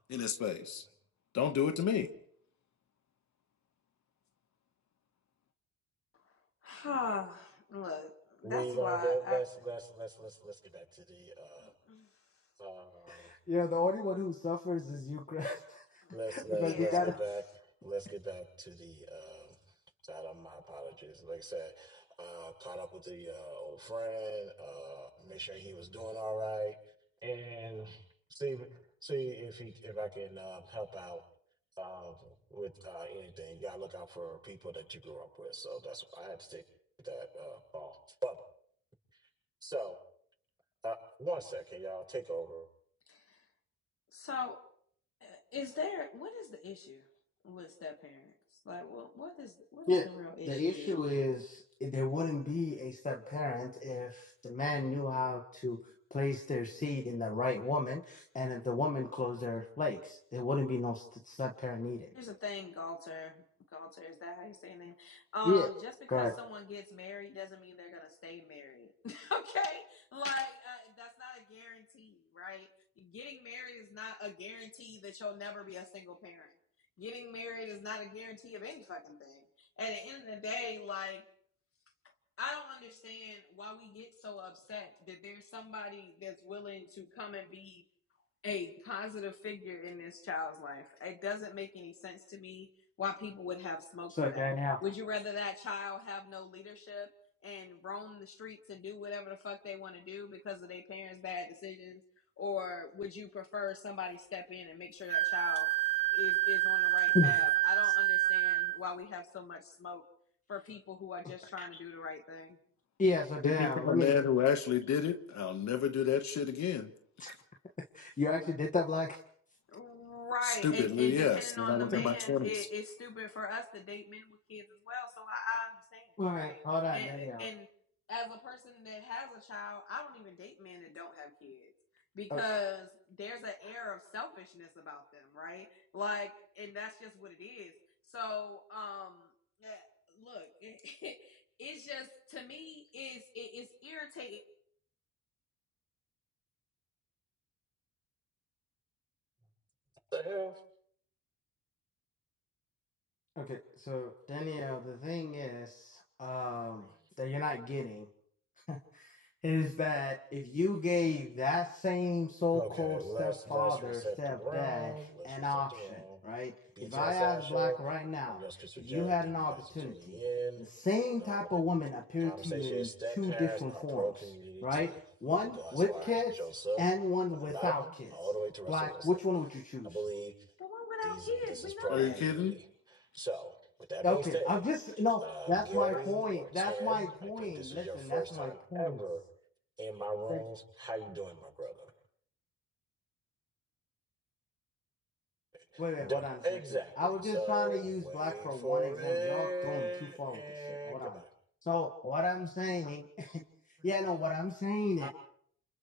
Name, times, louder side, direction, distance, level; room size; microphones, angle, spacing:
voice 1, 0.1-0.8 1.3-2.1 113.4-116.9 120.4-122.7 181.9-182.6, left 8 dB, 65° left, 1.6 m, -31 dB
voice 2, 6.6-8.1 8.4-9.4 11.6-12.1 16.0-16.2 16.5-17.2 43.1-43.4 44.1-44.6 45.2-47.0 47.4-48.3 48.7-51.0 62.1-63.4 63.7-72.7 73.0-76.5 77.0-81.2 82.4-87.8 88.4-92.7 93.0-94.5 94.8-97.1 97.4-102.0 102.4-105.7 106.1-110.0 110.5-112.6 119.7-126.1 126.3-126.6 126.9-127.7 128.1-131.7 132.2-132.9 133.2-137.7 138.1-139.3 139.6-139.9 140.2-144.4 180.6-182.3 185.9-186.0, left 5 dB, 45° left, 1.9 m, -41 dB
voice 3, 8.4-11.7 12.6-13.3 16.1-19.6 20.0-26.8 27.2-28.0 28.3-28.7 29.0-31.2 31.8-36.6 37.0-38.4 39.6-40.0 40.8-42.7 150.1-150.5 162.5-166.2 166.8-167.9 168.3-171.6 172.2-175.0 175.3-176.9 177.3-179.5 179.8-180.5 181.0-183.6 183.9-189.2 189.8-191.9 195.5-201.3 203.8-204.2 205.0-205.1, right 2 dB, 15° right, 7.0 m, -40 dB
voice 4, 13.1-15.8 16.3-17.1 49.9-50.1 50.4-55.8 56.1-62.1 65.5-65.7 66.1-66.3 94.2-94.8 107.1-107.3 111.6-111.7 113.0-114.2 117.2-117.3 117.9-119.2 126.2-127.5 132.3-132.4 153.4-156.9 157.2-158.1 158.7-164.9 165.2-166.5 166.8-168.4 168.8-170.2 170.8-172.9 173.2-174.1 174.6-174.9 175.2-176.3 176.8-178.1 178.7-179.9 184.0-185.2 185.5-189.0 190.3-190.4 195.8-196.4 197.0-201.1 201.7-203.4 203.8-205.1, left 3 dB, 25° left, 1.9 m, -34 dB
Wind instrument woodwind instrument, 105.1-108.8, right 17 dB, 40° right, 3.9 m, -28 dB
29.5 x 28.5 x 3.4 m
cardioid pair, 90°, 30 cm